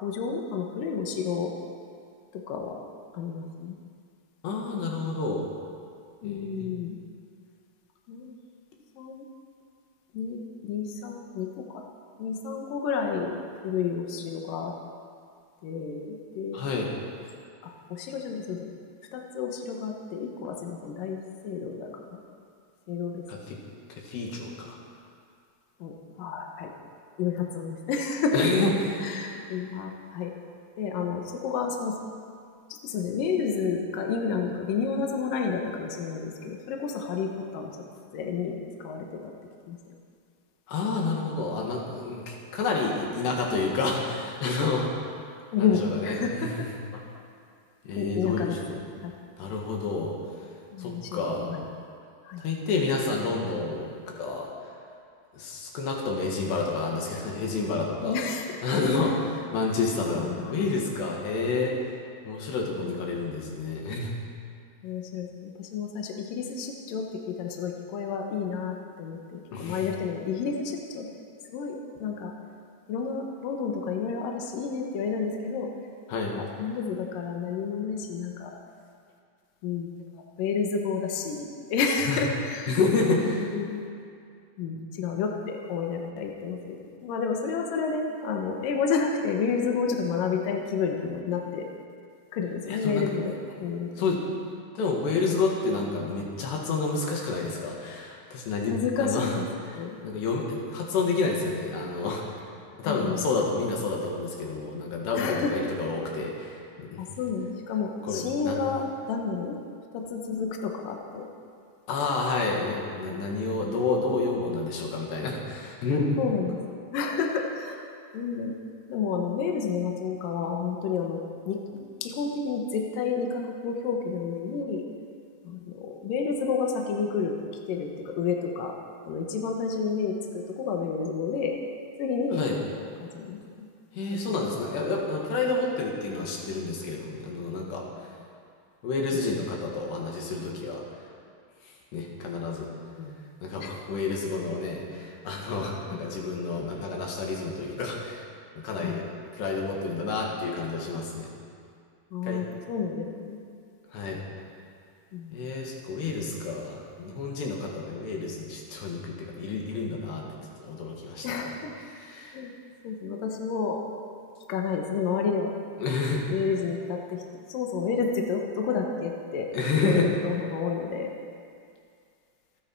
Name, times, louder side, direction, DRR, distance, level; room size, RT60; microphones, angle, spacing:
voice 1, 0.0-1.5 2.3-2.8 3.1-3.8 6.2-7.0 8.1-8.3 9.0-9.3 10.1-11.8 12.2-13.4 13.6-14.7 15.6-16.6 17.6-18.7 19.1-21.2 21.4-22.2 22.9-23.2 25.8-26.7 27.2-28.5 29.0-30.3 30.8-32.0 32.7-37.7 38.1-39.3 39.7-39.8 45.5-46.7 48.0-48.6 49.0-49.1 50.7-51.6 52.2-52.4 58.0-58.5 60.1-60.5 62.7-63.2 64.8-71.1 71.5-72.3 72.9-75.7 76.3-78.6 79.6-80.0 80.4-82.8 83.3-83.8 84.6-91.7 92.3-93.9 98.7-99.4 99.8-100.0 102.8-103.3 105.1-105.5 107.0-109.6 109.9-111.3 116.2-116.6 116.8-117.9 118.1-118.5 118.9-121.6 122.0-124.8 125.4-127.4 127.7-128.7 129.0-131.5 132.0-133.4 134.1-134.4 143.0-143.2 143.6-143.7 145.9-146.0 148.8-149.0 152.1-153.4 155.1-155.4 161.2-161.7 162.3-162.5 162.8-163.8 164.5-165.5 166.3-167.2 167.5-169.5 169.8-171.1, left 5 dB, 65° left, 2 dB, 2.6 m, -30 dB
voice 2, 4.4-5.5 6.2-6.7 16.5-16.9 23.3-23.6 23.9-24.8 28.3-29.4 40.7-44.9 45.6-47.0 47.9-48.9 49.4-50.1 50.8-51.5 52.4-54.5 55.3-58.2 58.6-61.8 62.3-64.1 69.5-69.9 76.1-76.4 82.1-82.3 82.7-83.6 92.7-93.0 94.0-94.2 94.8-99.3 100.0-102.2 102.8-107.0 108.1-108.6 111.9-116.2 121.7-121.8 132.3-132.6 133.9-137.8 138.8-140.8 141.9-142.7 143.4-148.2 148.6-149.1 149.3-151.3 152.2-152.4 153.9-154.2 155.3-161.6 161.9-162.4 165.8-166.2 169.5-170.1, left 3 dB, 85° left, -1 dB, 4.0 m, -29 dB
26.5 x 9.5 x 4.6 m, 2.3 s
omnidirectional pair, 4.8 m